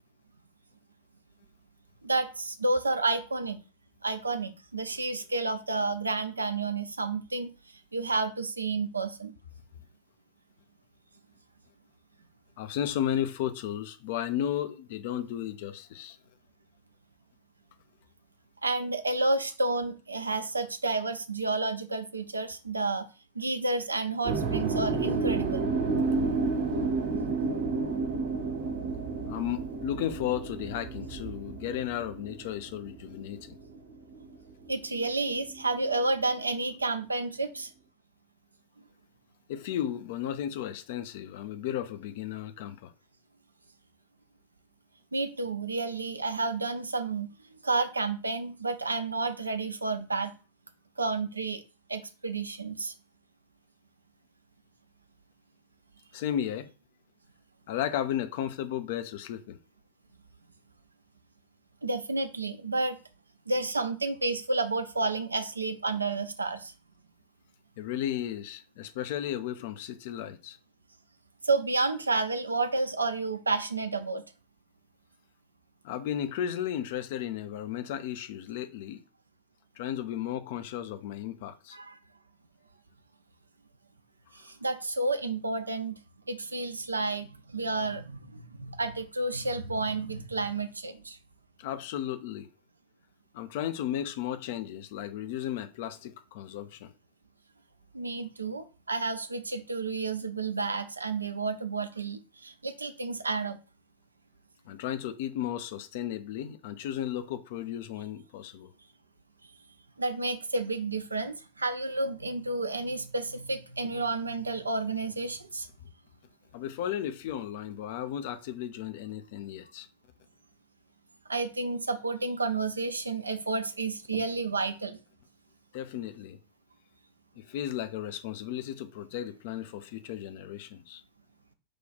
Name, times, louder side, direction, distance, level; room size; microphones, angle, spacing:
voice 1, 2.0-3.6 4.0-7.5 7.9-9.3 18.6-23.0 23.3-25.6 34.7-37.7 45.1-47.3 47.6-50.3 51.0-51.6 51.9-52.9 61.8-63.0 63.5-66.7 71.4-74.2 81.7-82.0 84.3-86.0 86.3-91.2 97.9-103.6 110.0-115.7 121.3-125.0, right 3 dB, 80° right, 0.5 m, -30 dB
voice 2, 12.6-16.2 29.3-33.5 39.5-42.9 56.1-56.7 57.7-59.6 67.8-70.6 75.8-79.0 79.8-81.8 91.6-92.5 93.3-96.9 104.7-108.7 116.5-119.9 125.7-126.4 127.4-131.0, left 10 dB, 50° left, 0.6 m, -34 dB
sound 1, 24.2-34.4 34.6-36.3, right 4 dB, 60° right, 1.0 m, -31 dB
4.9 x 2.4 x 4.1 m
figure-of-eight pair, 90°, 0 cm